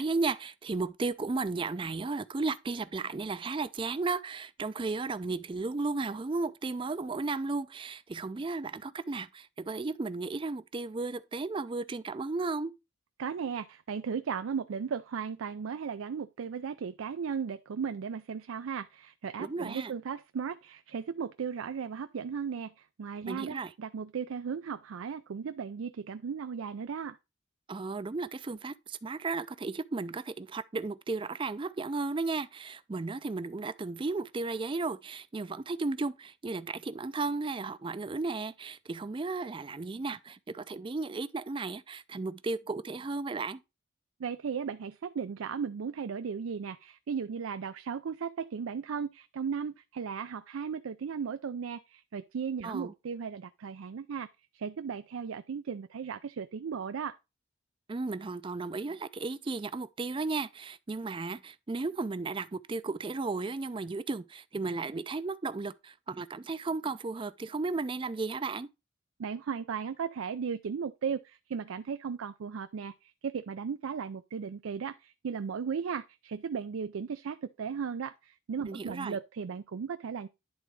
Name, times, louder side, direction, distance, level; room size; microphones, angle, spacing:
voice 1, 0.0-12.7 19.4-19.9 23.3-23.7 27.7-43.6 52.6-52.9 57.9-68.7 78.7-79.2, right 3 dB, 25° right, 0.4 m, -34 dB
voice 2, 13.2-22.7 23.0-27.2 44.2-54.3 54.5-57.2 69.2-80.3, right 6 dB, 90° right, 0.4 m, -36 dB
10.5 x 3.9 x 4.6 m
head